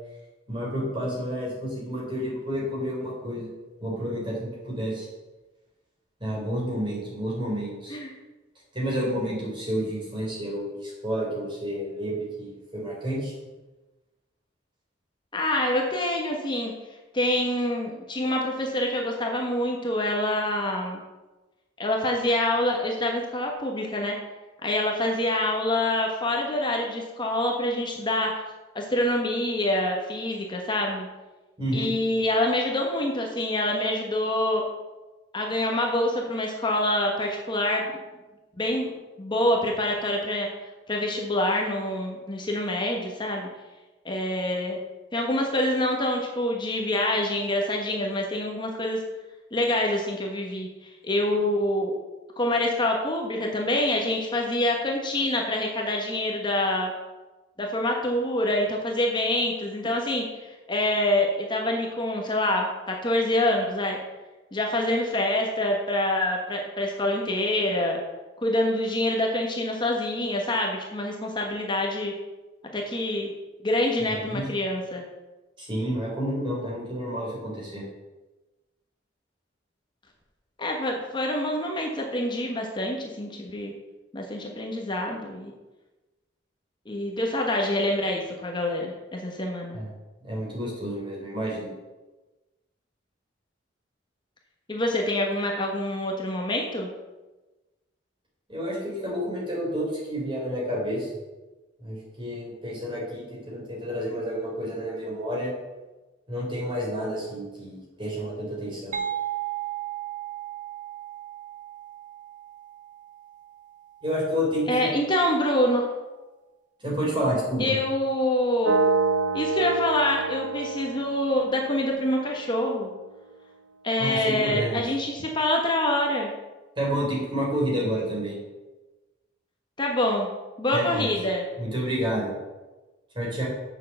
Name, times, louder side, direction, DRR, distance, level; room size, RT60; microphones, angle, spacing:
voice 1, 0.5-3.5 3.8-5.1 6.2-8.0 8.7-13.3 31.6-31.9 74.2-74.4 75.6-77.8 89.7-89.9 90.2-91.7 98.5-101.1 101.8-105.5 106.3-109.0 114.0-114.9 116.8-117.6 124.0-124.8 126.8-128.4 130.7-131.1 131.6-132.3 133.1-133.4, equal, 25° right, -5 dB, 3.9 m, -30 dB
voice 2, 15.3-16.7 17.1-21.0 21.8-24.2 24.6-28.4 28.7-31.1 31.7-34.6 35.3-37.9 38.6-38.9 39.2-40.5 40.9-43.5 44.0-44.8 45.1-49.0 49.5-51.9 52.4-56.9 57.6-64.0 64.5-68.0 68.4-72.1 72.7-73.3 73.6-75.0 80.6-83.7 84.1-85.5 86.9-89.8 94.7-96.9 114.7-115.8 117.6-118.8 119.3-122.9 123.8-126.3 129.8-130.3 130.6-131.4, left 1 dB, 25° left, 0 dB, 1.2 m, -26 dB
sound 1, 108.9-114.4, right 11 dB, 45° right, 0.7 m, -36 dB
sound 2, 118.6-122.6, right 4 dB, 75° right, 0.7 m, -27 dB
7.4 x 6.5 x 7.8 m, 1.2 s
head